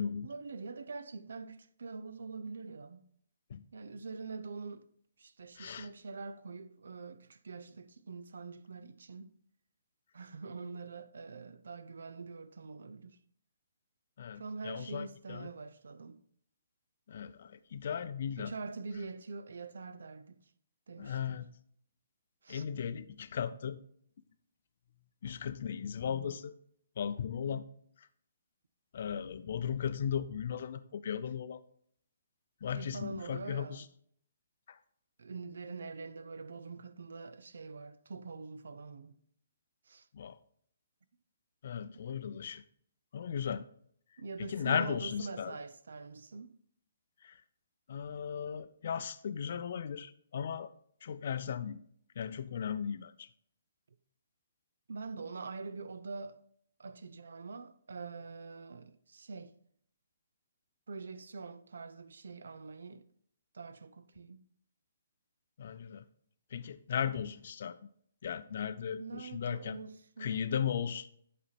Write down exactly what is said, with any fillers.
Olabilir ya da gerçekten küçük bir havuz olabilir ya. Yani üzerine de onun işte şişine bir şeyler koyup küçük yaştaki insancıklar için onlara daha güvenli bir ortam olabilir. Evet. Şu an her yani şeyi istemeye ideal, başladım. Evet, ideal villa. üç artı bir yetiyor, yeter derdik demiştik. Evet. En ideali iki katlı. Üst katında inziva odası, balkonu olan, bodrum katında oyun alanı, hobi alanı olan, bahçesinde ufak bir havuz. Ünlülerin evlerinde böyle bodrum katında şey var, top havuzu falan mı? Wow. Evet, olabilir aşı. Ama güzel. Ya peki nerede olsun ister? ister misin? Ee, ya aslında güzel olabilir ama çok erzem değil. Yani çok önemli değil bence. Ben de ona ayrı bir oda açacağıma ee, şey projeksiyon tarzı bir şey almayı daha çok okeyim. Bence de. Peki nerede olsun isterdin? Yani nerede, nerede olsun derken olsun? Kıyıda mı olsun?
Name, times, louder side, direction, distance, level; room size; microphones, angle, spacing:
voice 1, 0.2-3.1 3.7-4.9 5.2-9.3 10.1-13.2 14.3-16.2 18.4-20.4 20.9-21.4 22.4-22.6 32.7-33.9 35.2-39.2 39.9-40.1 44.2-46.5 54.9-56.4 56.8-59.5 60.9-63.1 63.5-64.4 69.0-70.7, right 4 dB, 65° right, 0.6 m, -44 dB
voice 2, 5.6-5.9 14.2-15.5 17.1-18.5 21.0-21.5 22.5-23.8 25.2-26.5 27.0-27.7 28.0-28.1 28.9-31.6 32.6-33.8 34.7-34.8 40.1-40.4 41.6-42.6 43.1-43.7 44.1-45.6 47.2-47.4 47.9-50.7 51.0-51.8 52.2-53.3 65.6-66.0 66.5-67.8 68.2-69.8 70.2-71.1, left 8 dB, 55° left, 0.5 m, -36 dB
10.5 x 4.3 x 4.3 m
figure-of-eight pair, 130°, 0 cm